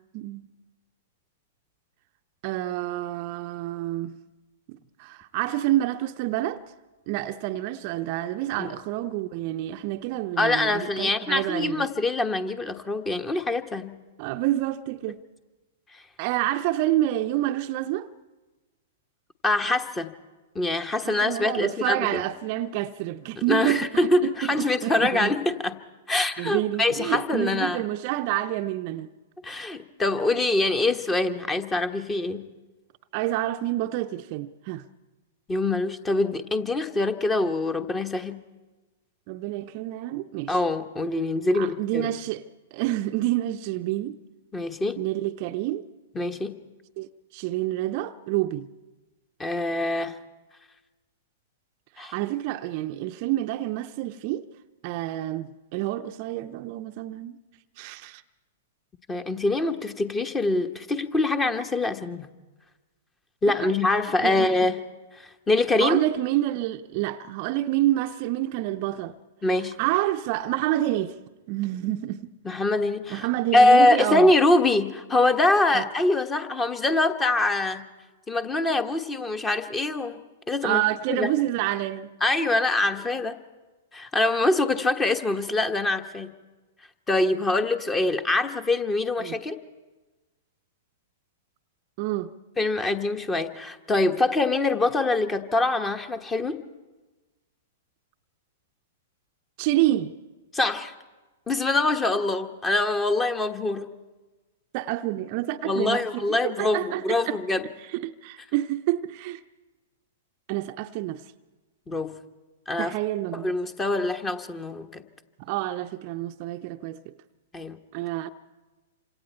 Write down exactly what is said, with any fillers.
آه... عارفة فيلم بنات وسط البلد؟ لا استني، بلاش السؤال ده، ده بيسأل عن الإخراج، ويعني احنا كده اه لا، بن... انا في بنتكلم يعني في احنا حاجات عارفين نجيب غريبة. ممثلين لما نجيب الاخراج، يعني قولي حاجات سهله. آه بالظبط كده. آه عارفة فيلم يوم ملوش لازمة؟ آه، حاسه، يعني حاسه ان انا سمعت أنا الاسم ده بتفرج قبل على كده. أفلام كسر بجد. محدش بيتفرج عليه. ريلي ماشي، حاسه ان نسبة انا. المشاهدة عالية مننا. طب قولي يعني ايه السؤال، عايز تعرفي فيه ايه؟ عايزة أعرف مين بطلة الفيلم، ها. يوم ملوش، طب ادي- اديني اختيارات كده وربنا يسهل. ربنا يكرمنا يعني، ماشي. اه قولي لي، انزلي ع- دينا بالاختيارات. الش... دينا الشربيني، ماشي. نيللي كريم، ماشي. شيرين رضا، روبي. آه. على فكرة يعني الفيلم ده كان مثل فيه آه اللي هو القصير ده، اللهم صل على النبي. انت ليه ما بتفتكريش ال... بتفتكري كل حاجه عن الناس اللي اساميها؟ لا مش لا عارفه. يعني آه. نيلي هقول كريم. لك مين ال... لا هقول لك مين مثل، مين كان البطل. ماشي. عارفة محمد هنيدي. محمد هنيدي. محمد آه هنيدي ثاني اه. روبي هو ده. ايوه صح، هو مش ده اللي هو بتاع آه، دي مجنونه يا بوسي ومش عارف ايه و... ايه ده، طب ما أنا اه كده عارفاه بوسي ده. زعلانة. ايوه لا عارفاه ده. انا بس ما كنتش فاكره اسمه، بس لا ده انا عارفاه. طيب هقول لك سؤال، عارفه فيلم ميدو مشاكل؟ امم فيلم قديم شويه. طيب فاكره مين البطله اللي كانت طالعه مع احمد حلمي؟ شيرين. صح. بسم الله ما شاء الله، انا والله مبهوره. سقفوا لي، انا سقف والله لنفسي. والله برافو برافو بجد. انا سقفت لنفسي. برافو. انا تحية فخورة المجهود. بالمستوى اللي احنا وصلنا له بجد. اه على فكرة انا مستواي كده كويس جدا. ايوه. انا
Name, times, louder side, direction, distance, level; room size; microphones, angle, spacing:
voice 1, 0.1-0.5 2.4-4.2 4.7-6.6 7.1-11.9 14.2-15.2 16.2-18.1 21.0-25.4 26.4-29.1 33.1-34.9 39.3-40.6 41.5-42.4 42.7-44.2 45.0-45.9 47.0-48.7 52.0-54.5 54.8-57.4 57.8-58.2 63.5-63.7 64.2-64.5 65.8-69.1 69.8-71.2 71.5-72.2 73.1-74.3 75.7-75.9 80.6-82.1 89.2-89.4 92.0-92.3 99.6-100.1 104.7-107.4 107.9-109.4 110.5-111.2 112.8-113.5 115.4-117.1 117.9-118.3, right 15 dB, 45° right, 0.7 m, -28 dB
voice 2, 10.4-14.0 15.9-16.0 19.4-20.1 20.5-22.2 23.5-25.7 26.1-27.8 29.4-32.4 35.5-38.4 40.5-42.1 44.5-45.0 46.1-46.5 49.4-50.2 52.0-52.1 59.1-62.3 63.4-64.8 65.2-66.0 69.4-69.7 72.4-73.3 73.5-77.8 78.3-80.2 80.5-80.8 81.2-81.3 82.2-83.4 83.9-86.3 87.1-89.6 92.6-96.6 100.5-100.9 101.5-103.9 105.6-107.6 111.9-112.2 112.7-112.9 113.3-115.0 117.5-117.8, left 2 dB, 15° left, 1.2 m, -24 dB
27.5 x 26.0 x 4.5 m
figure-of-eight pair, 105°, 0 cm